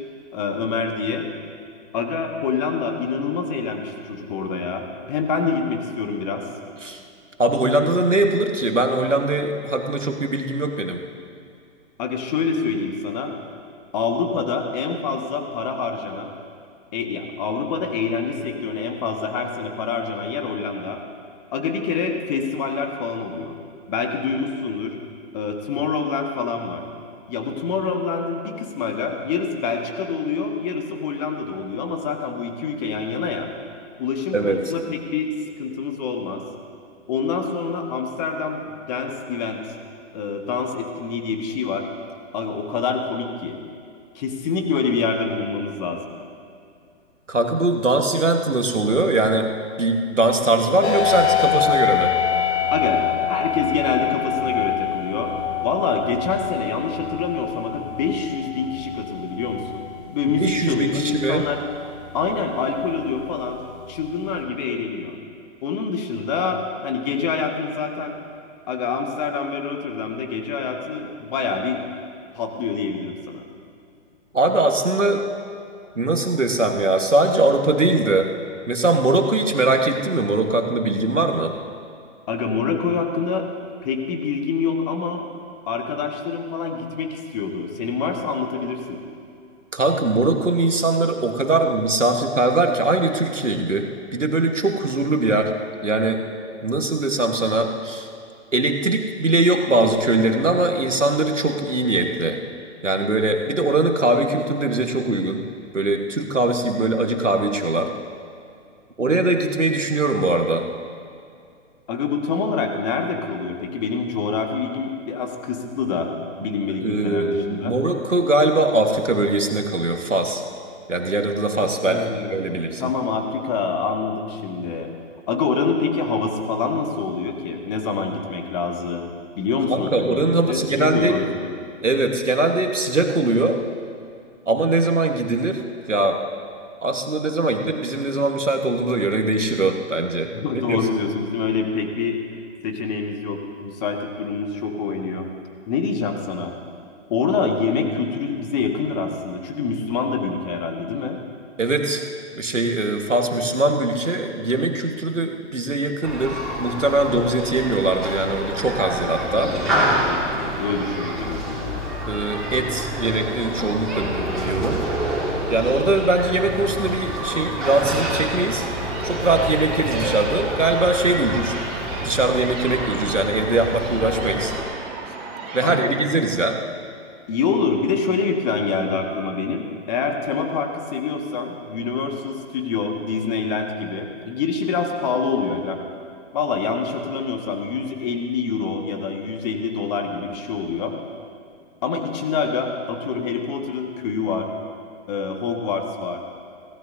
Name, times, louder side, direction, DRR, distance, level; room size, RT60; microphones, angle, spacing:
voice 1, 0.3-1.3 1.9-6.4 12.0-13.3 13.9-16.3 16.9-21.0 21.5-23.5 23.9-25.0 25.3-26.8 27.3-33.5 34.0-35.3 35.6-36.4 37.1-39.6 40.1-41.9 42.3-43.6 44.1-46.0 52.7-55.3 55.6-59.8 60.1-61.6 62.1-63.6 63.9-65.2 65.6-68.2 68.7-71.8 72.3-73.4 82.3-83.5 83.8-85.3 85.7-89.0 111.9-117.8 121.8-124.9 125.3-131.5 140.3-142.2 142.6-145.3 145.7-146.5 147.1-151.2 159.0-161.8 175.6-176.0 177.3-185.8 186.3-190.9 191.8-194.5 195.1-196.3, left 5 dB, 35° left, 4 dB, 1.8 m, -26 dB
voice 2, 7.4-11.0 34.3-34.6 47.3-52.1 60.4-61.4 74.3-75.2 75.9-78.3 78.7-81.5 89.7-95.5 95.8-96.3 96.6-98.1 98.5-102.4 102.8-105.4 105.7-107.9 109.0-110.7 116.8-120.4 120.9-122.9 129.7-131.2 131.8-133.6 134.5-135.6 135.9-136.2 136.8-140.9 151.6-152.1 152.3-159.5 162.0-164.8 165.5-168.7 169.0-171.5 172.0-174.5 175.5-176.6, right 2 dB, 85° right, 5 dB, 1.5 m, -21 dB
sound 1, 50.8-64.4, left 9 dB, 65° left, 1.6 m, -26 dB
Human group actions, 156.0-174.6, right 1 dB, ahead, 3.4 m, -27 dB
sound 2, 168.3-175.9, right 4 dB, 35° right, 2.8 m, -37 dB
24.5 x 17.0 x 2.7 m, 2.5 s
figure-of-eight pair, 120°, 36 cm